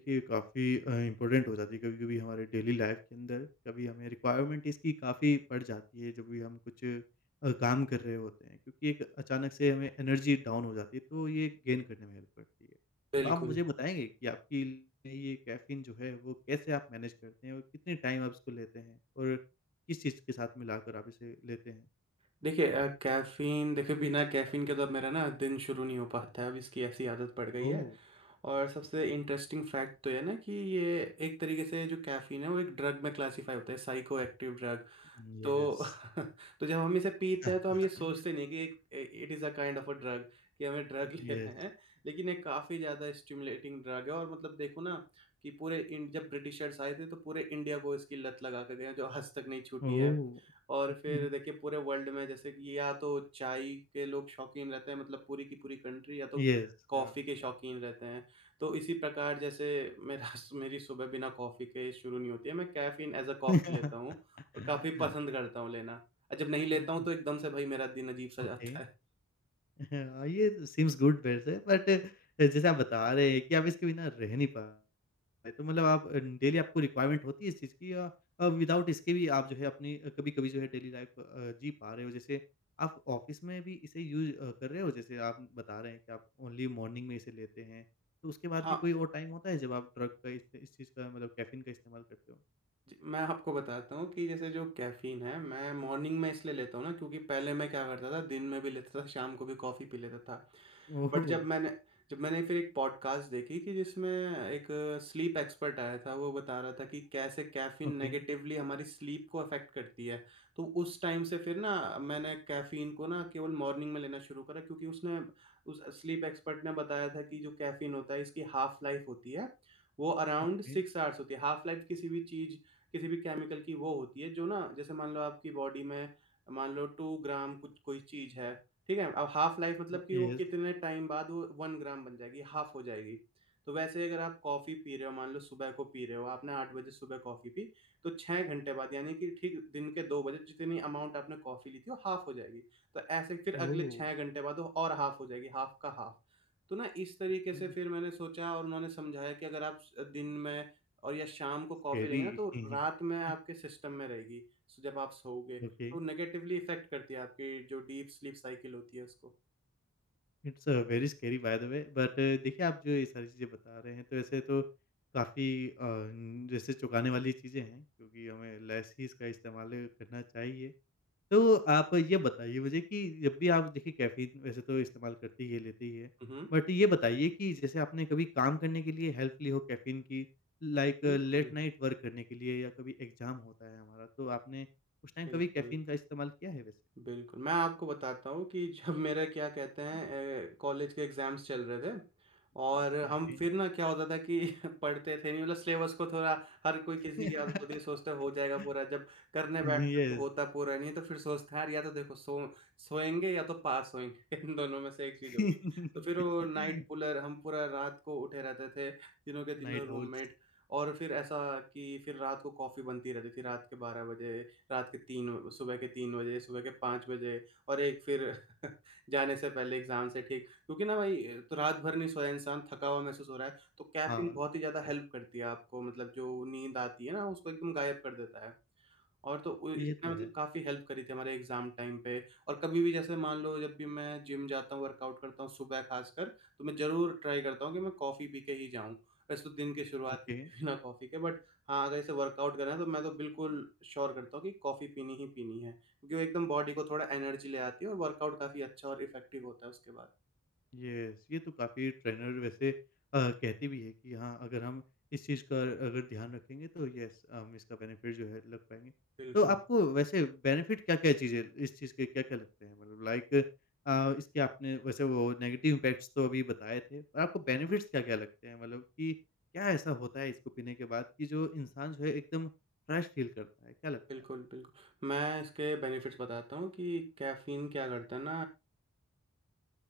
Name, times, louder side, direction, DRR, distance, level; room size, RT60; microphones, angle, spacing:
voice 1, 0.0-7.0 7.4-8.3 8.8-9.0 9.3-12.2 13.2-19.4 19.9-21.8 27.6-27.9 35.2-35.7 37.4-37.5 41.2-41.5 49.8-50.4 51.1-51.3 56.3-56.7 56.9-57.1 63.5-63.9 64.5-64.7 65.0-65.1 66.8-66.9 68.6-68.8 69.8-72.1 72.4-74.8 75.6-78.1 78.4-82.4 82.8-87.8 88.2-90.7 91.0-92.0 100.9-101.4 107.8-108.2 120.7-120.8 130.1-130.4 143.5-144.0 147.5-147.6 151.9-152.8 155.6-156.0 160.4-164.6 165.1-170.7 171.3-176.1 176.5-180.3 180.6-184.7 185.2-186.7 193.3-193.4 197.2-197.5 198.6-198.7 199.6-200.2 205.2-206.0 206.6-206.8 209.6-210.1 224.1-224.3 229.8-230.3 240.1-240.5 250.7-252.7 253.1-254.8 255.1-258.9 259.3-263.4 263.9-269.1 269.5-272.5 272.9-274.0, left 3 dB, 40° left, 12 dB, 0.9 m, -34 dB
voice 2, 13.1-13.6 22.4-27.9 28.2-40.3 40.6-41.7 42.0-45.0 45.4-50.1 50.7-56.4 56.9-58.2 58.6-64.1 64.7-66.0 66.3-68.9 88.6-88.8 92.9-101.8 102.1-119.5 120.0-122.6 122.9-126.1 126.5-128.6 128.9-133.2 133.7-137.7 138.0-142.6 142.9-146.1 146.7-150.7 151.0-154.4 154.8-155.6 155.9-159.1 176.2-176.5 181.0-181.5 185.3-185.7 187.0-192.0 192.6-199.8 200.1-205.4 206.1-210.3 210.7-217.4 217.7-223.6 223.9-228.5 229.2-236.3 236.6-238.9 239.3-241.4 241.7-245.7 246.0-250.1 259.2-259.5 274.1-278.5, right 2 dB, 25° right, 8 dB, 1.8 m, -37 dB
13.0 x 13.0 x 2.4 m, 0.24 s
head